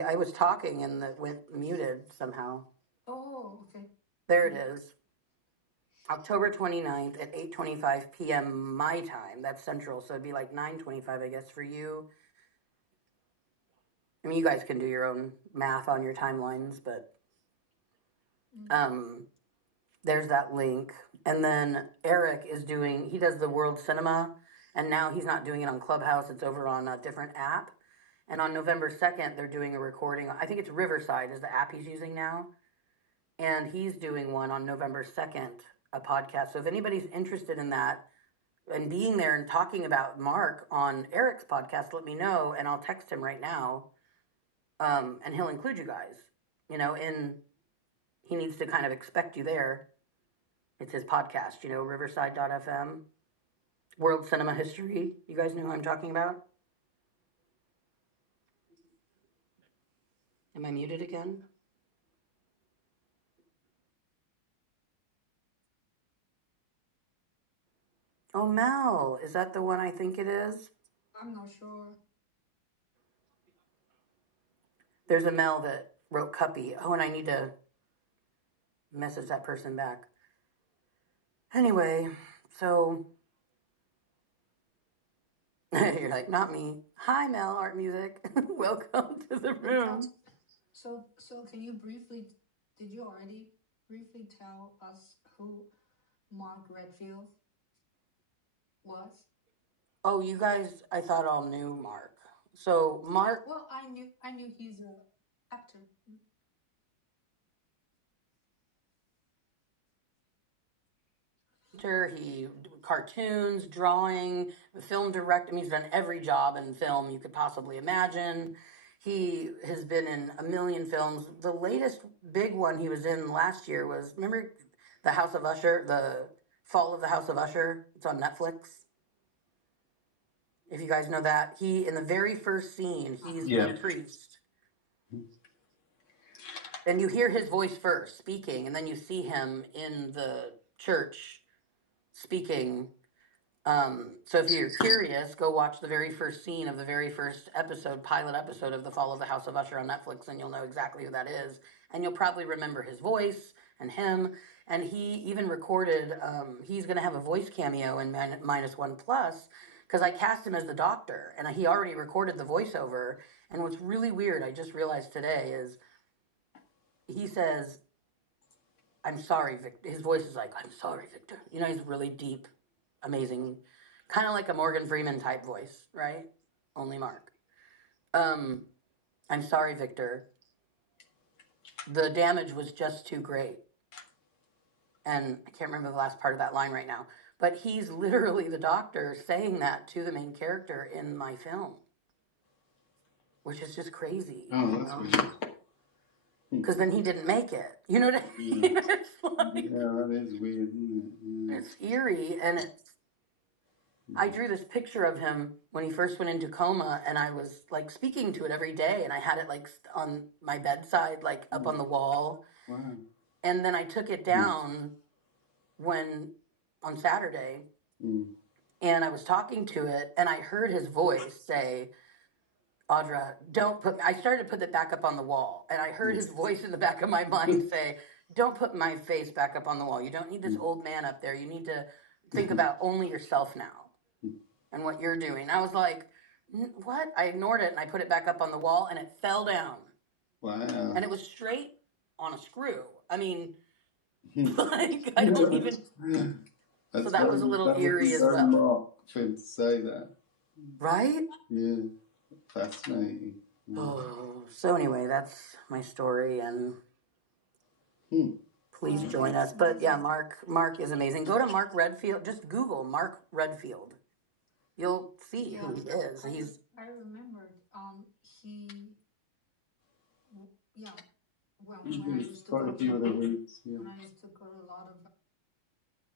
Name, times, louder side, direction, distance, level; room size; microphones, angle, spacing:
voice 1, 0.0-2.6 4.3-4.8 6.1-12.0 14.2-17.0 18.7-19.2 20.0-24.3 24.7-27.6 28.3-32.5 33.4-38.0 38.7-43.8 44.8-46.1 46.7-47.4 48.3-49.8 50.9-53.0 54.0-56.4 60.5-61.4 68.3-70.6 75.1-75.8 76.1-77.5 78.9-80.0 81.5-83.0 85.7-90.1 100.0-102.1 102.6-103.4 111.7-122.0 122.2-124.5 125.0-126.3 126.7-128.6 130.7-134.0 136.9-140.5 140.8-141.4 142.2-142.9 143.6-151.6 151.9-153.5 153.8-165.7 167.1-167.8 169.0-172.4 173.0-173.6 174.1-176.2 176.8-177.2 178.1-178.6 179.3-180.2 181.9-183.6 185.0-191.8 193.4-194.5 194.7-195.1 196.6-199.7 201.5-202.7 204.1-212.4 212.6-212.7 213.4-214.9 215.8-216.3 216.8-217.6 218.8-221.9 222.9-232.0 232.3-233.9 234.7-236.0 236.5-239.8 240.9-241.7 242.2-243.5 244.4-245.8 247.0-248.5 250.8-251.3 253.8-256.8 258.8-263.9 264.8-265.1 265.3-266.5, right 6 dB, 35° right, 0.9 m, -30 dB
voice 2, 3.1-3.9 4.4-4.6 5.9-6.1 18.5-18.7 71.1-72.0 89.6-90.0 90.7-92.3 92.8-93.5 93.9-95.6 96.3-97.3 98.8-99.2 103.4-105.0 105.5-106.2 111.6-111.8 258.8-260.0 265.5-265.8 266.2-269.0 270.3-270.5 270.7-271.0 271.6-273.2 273.8-275.1, left 2 dB, 40° left, 2.8 m, -46 dB
voice 3, 133.2-133.8 135.1-135.2 136.4-136.8 144.5-145.0 181.8-181.9 183.9-184.0 194.5-195.5 196.5-196.7 198.4-198.7 199.4-201.6 204.1-204.2 211.5-211.7 212.7-213.0 214.3-214.5 218.0-218.3 226.0-226.2 227.5-227.6 230.4-230.6 232.3-232.6 234.2-234.3 240.4-241.0 244.3-244.5 245.2-245.6 246.0-246.4 246.9-248.8 249.1-250.1 250.6-250.8 251.5-251.9 252.5-253.4 253.7-254.1 258.1-258.3 259.0-259.3 271.8-272.3 272.5-273.4 273.7-273.8, left 6 dB, 90° left, 2.7 m, -29 dB
11.0 x 8.1 x 5.1 m
omnidirectional pair, 2.2 m